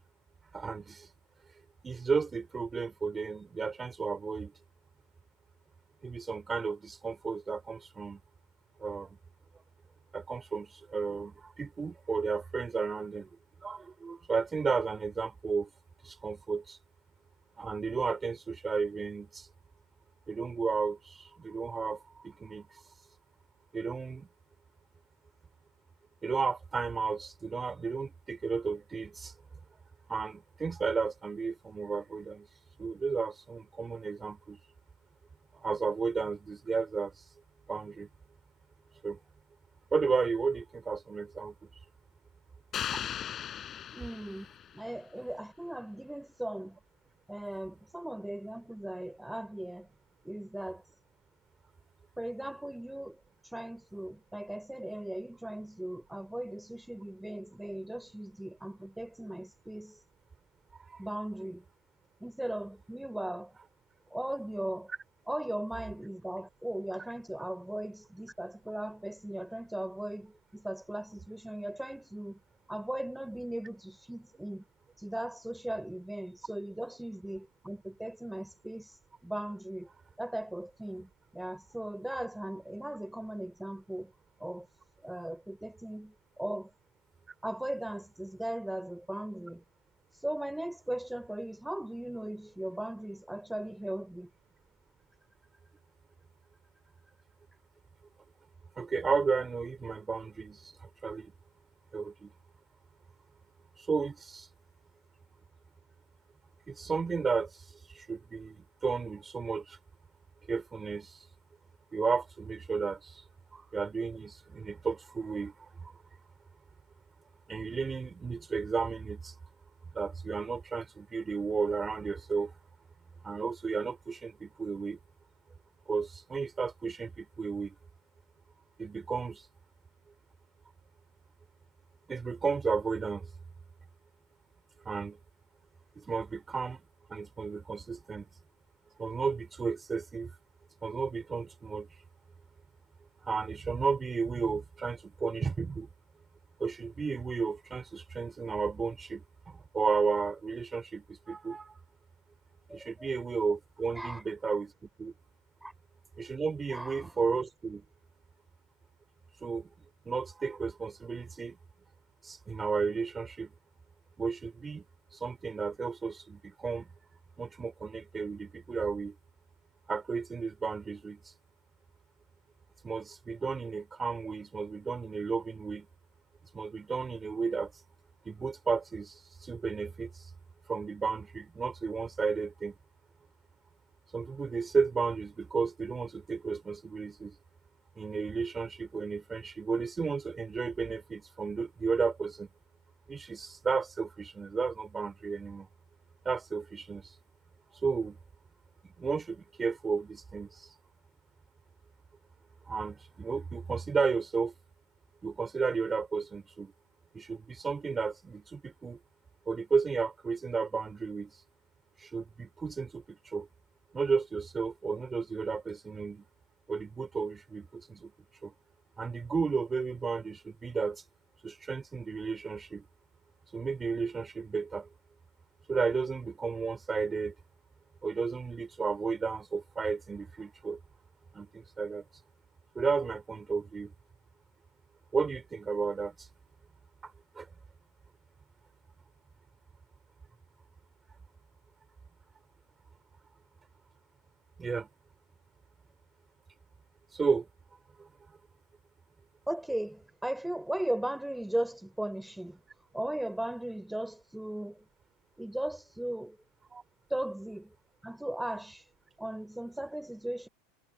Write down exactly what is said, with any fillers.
and it's just a problem for them. They are trying to avoid maybe some kind of discomfort that comes from um, that comes from um, people or their friends around them. So I think that's an example of discomfort. And they don't attend social events, they don't go out, they don't have picnics, they don't they don't have time outs, they don't have, they don't take a lot of dates, and things like that can be a form of avoidance. So those are some common examples as avoidance disguised as boundary. So what about you? What do you think are some examples? Hmm. I I think I've given some. Um, some of the examples I have here is that, for example, you trying to, like I said earlier, you trying to avoid the social events, then you just use the "I'm protecting my space" boundary instead of, meanwhile, all your all your mind is that, oh, you are trying to avoid this particular person, you're trying to avoid this particular situation, you're trying to avoid not being able to fit in to that social event, so you just use the "I'm protecting my space" boundary, that type of thing. Yeah, so that's an that's a common example of uh, protecting, of avoidance disguised as a boundary. So my next question for you is, how do you know if your boundary is actually healthy? Okay, how do I know if my boundaries actually healthy? So it's it's something that should be done with so much carefulness. You have to make sure that you are doing it in a thoughtful way, and you really need to examine it, that you are not trying to build a wall around yourself, and also you are not pushing people away. Because when you start pushing people away, it becomes it becomes avoidance, and it must be calm and it must be consistent. It must not be too excessive, it must not be done too much, and it should not be a way of trying to punish people, but should be a way of trying to strengthen our bondship or our relationship with people. It should be a way of bonding better with people. It should not be a way for us to to not take responsibility in our relationship, but it should be something that helps us to become much more connected with the people that we are creating these boundaries with. It must be done in a calm way, it must be done in a loving way, it must be done in a way that the both parties still benefit from the boundary, not a one-sided thing. Some people they set boundaries because they don't want to take responsibilities in a relationship or in a friendship, but they still want to enjoy benefits from the, the other person, which is that's selfishness. That's not boundary anymore. That's selfishness. So one should be careful of these things, and you know you consider yourself, you consider the other person too. It should be something that the two people or the person you are creating that boundary with should be put into picture, not just yourself or not just the other person only, but the both of you should be put into picture. And the goal of every boundary should be that to strengthen the relationship, to make the relationship better, so that it doesn't become one-sided or it doesn't lead to avoidance or fights in the future and things like that. So that's my point of view. What do you think about that? Yeah. So Okay, I feel when your boundary is just too punishing, or when your boundary is just too, it's just too toxic and too harsh on some certain situations,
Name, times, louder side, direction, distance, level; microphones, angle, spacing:
voice 1, 0.5-1.1 1.8-4.5 6.0-8.2 8.8-9.2 10.1-13.3 13.6-15.7 16.0-16.8 17.6-19.5 20.3-22.7 23.7-24.3 26.2-29.3 30.1-32.5 32.8-34.6 35.5-37.2 37.7-38.1 39.0-39.2 39.9-41.5 42.9-43.0 60.9-61.0 64.9-65.0 98.8-101.3 101.9-102.3 103.8-104.5 106.7-109.8 110.5-111.3 111.9-113.2 113.5-115.9 117.5-119.3 119.9-122.5 123.2-125.0 125.9-127.8 128.8-129.5 132.1-133.3 134.8-135.2 136.0-136.8 137.1-138.3 139.0-140.3 140.8-141.9 143.2-145.9 146.6-151.8 152.7-154.7 155.0-155.1 156.2-157.8 159.4-159.7 160.0-161.6 162.2-163.5 164.2-164.8 165.1-166.9 167.4-169.2 169.9-171.3 172.8-175.9 176.5-177.7 178.2-180.3 180.7-182.7 184.1-187.4 188.0-192.5 193.1-195.7 196.2-197.1 197.8-198.2 198.8-200.7 202.7-204.5 205.2-206.7 207.1-209.0 209.5-211.4 212.0-213.5 213.9-216.3 216.7-218.1 218.4-218.5 219.0-221.0 221.4-222.9 223.5-224.9 225.7-227.3 228.0-230.8 231.3-232.0 232.7-233.9 235.1-236.3 237.0-237.5 244.6-244.9 247.1-247.5 248.0-248.1 256.7-256.8, right 5 dB, 20° right, 4.9 m, -33 dB
sound 1, 42.7-44.9, left 9 dB, 35° left, 5.2 m, -38 dB
voice 2, 43.9-44.4 44.7-46.7 47.3-49.9 50.2-50.8 52.2-53.2 53.5-60.0 61.0-61.6 62.2-63.5 64.1-64.9 65.3-72.4 72.7-74.6 75.0-79.9 80.2-81.1 81.3-84.1 84.4-84.6 85.0-86.1 86.4-86.7 87.4-89.6 90.2-94.3 152.7-152.8 154.0-154.2 155.6-155.7 156.7-157.0 249.5-252.6 252.9-254.7 255.4-256.3 257.1-257.7 258.0-258.8 259.2-260.5, right 1 dB, 5° right, 5.0 m, -37 dB
hypercardioid pair, 110°, 0 cm